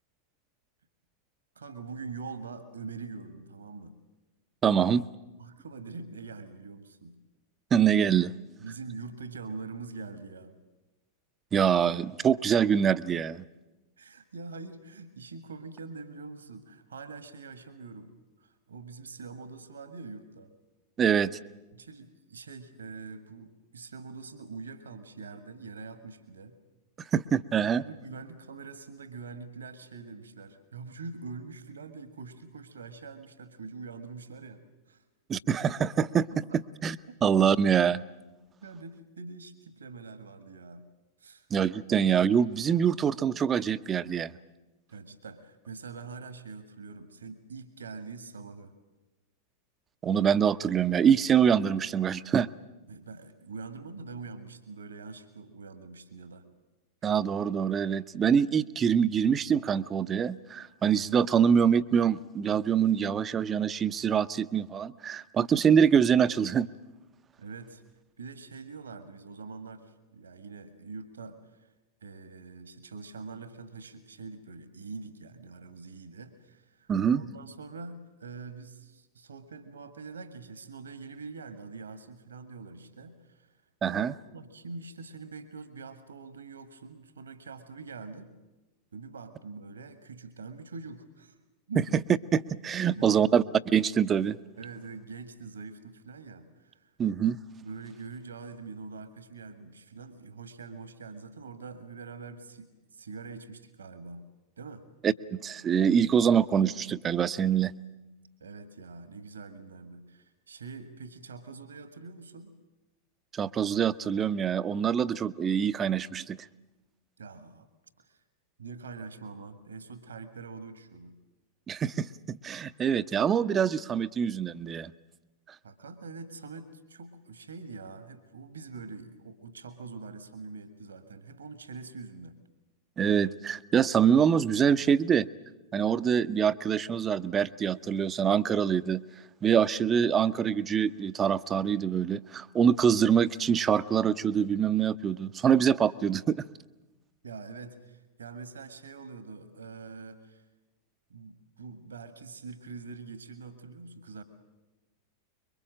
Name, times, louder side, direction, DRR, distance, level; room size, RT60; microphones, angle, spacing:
voice 1, 1.5-4.0 5.4-7.2 8.6-10.6 14.0-20.5 21.7-26.6 27.8-35.0 36.3-36.6 37.0-37.2 38.6-40.9 41.2-41.5 44.9-48.7 52.9-56.5 67.4-67.8 68.2-71.7 72.0-83.6 83.9-88.3 88.9-91.4 91.7-91.9 92.8-93.4 94.6-96.9 97.6-104.3 104.6-104.9 108.4-112.5 117.2-117.7 118.0-118.2 118.6-121.2 125.6-132.3 147.2-150.5 151.1-154.2, right 4 dB, 70° right, 11 dB, 1.7 m, -44 dB
voice 2, 4.6-5.0 7.7-8.3 11.5-13.4 21.0-21.3 27.1-27.8 35.3-36.3 36.8-38.0 41.5-44.4 50.0-52.5 57.0-66.7 76.9-77.2 83.8-84.1 92.3-93.4 93.7-94.4 97.0-97.4 105.0-107.7 113.3-116.4 121.7-124.9 133.0-135.3 135.7-139.0 139.4-146.4, right 7 dB, 25° right, 14 dB, 0.8 m, -25 dB
25.5 x 23.0 x 7.6 m, 1.1 s
figure-of-eight pair, 90°, 0 cm